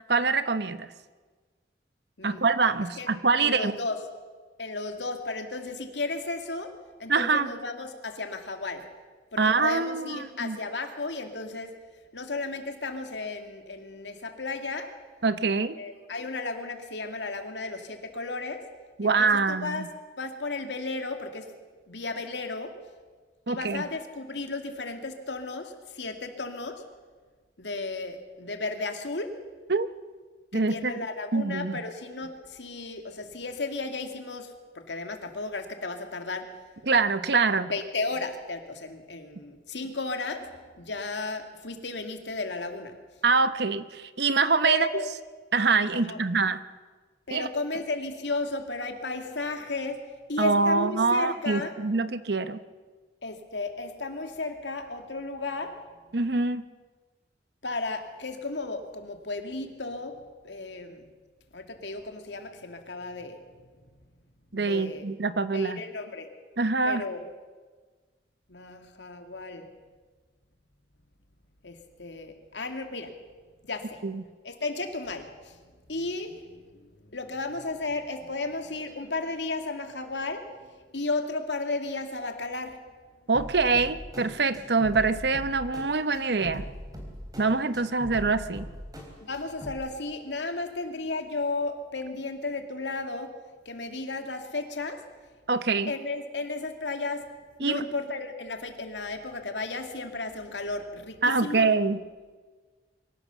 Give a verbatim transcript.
¿Cuál me recomiendas? ¿A cuál vamos? ¿A cuál iremos? En los dos, en los dos, pero entonces si quieres eso, entonces Ajá. nos vamos hacia Mahahual, porque ah. podemos ir hacia abajo y entonces no solamente estamos en, en esa playa, okay. hay una laguna que se llama la Laguna de los Siete Colores, y wow. entonces tú vas, vas por el velero, porque es vía velero, y okay. vas a descubrir los diferentes tonos, siete tonos de, de verde azul, que tiene la laguna, pero si no, si, o sea, si ese día ya hicimos, porque además tampoco crees que te vas a tardar claro, claro. veinte horas, o sea, en, en cinco horas ya fuiste y veniste de la laguna. Ah, ok. Y más o menos, ajá, ajá. Pero comes delicioso, pero hay paisajes y oh, está muy cerca. Es lo que quiero. Este, está muy cerca otro lugar uh-huh. para, que es como, como pueblito. Eh, ahorita te digo cómo se llama, que se me acaba de de, de la papelera. De ir el nombre. Ajá. Pero Mahahual. Este, ah, no, mira, ya sé. Está en Chetumal. Y lo que vamos a hacer es podemos ir un par de días a Mahahual y otro par de días a Bacalar. Ok, perfecto, me parece una muy buena idea. Vamos entonces a hacerlo así. Vamos a hacerlo así. Nada más tendría yo pendiente de tu lado que me digas las fechas. Ok. En, el, en esas playas, y... no importa en la, fe, en la época que vayas, siempre hace un calor riquísimo. Ah, ok.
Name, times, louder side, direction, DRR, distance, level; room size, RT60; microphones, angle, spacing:
voice 1, 0.1-0.9 2.2-3.7 7.1-7.5 9.4-10.6 15.2-15.8 19.0-19.9 23.5-23.8 29.7-29.9 30.5-30.9 31.3-31.8 36.9-37.7 43.2-44.9 45.5-46.6 47.3-47.5 50.4-52.6 56.1-56.6 64.5-65.8 66.6-67.0 74.0-74.2 83.3-86.6 87.4-88.7 95.5-95.9 97.6-97.8 101.2-102.0, right 4 dB, 70° right, 13 dB, 0.9 m, -25 dB
voice 2, 3.4-4.0 4.6-8.9 9.3-11.7 12.1-14.9 15.8-18.7 19.0-19.8 20.2-21.5 21.9-22.8 23.5-26.8 27.6-29.4 30.5-36.6 37.7-43.0 44.6-45.1 45.9-46.2 47.3-51.7 53.2-55.8 57.6-60.2 60.4-61.1 61.5-63.4 64.5-65.0 65.5-66.3 66.8-67.2 68.5-69.7 71.6-73.2 73.6-74.0 74.4-75.6 75.9-80.5 80.9-82.8 89.2-93.4 93.7-95.0 95.9-97.3 97.6-101.7, left 3 dB, 85° left, 6 dB, 2.4 m, -34 dB
sound 1, 83.3-89.7, equal, 20° right, 4.1 m, -41 dB
24.0 x 17.0 x 7.1 m, 1.4 s
head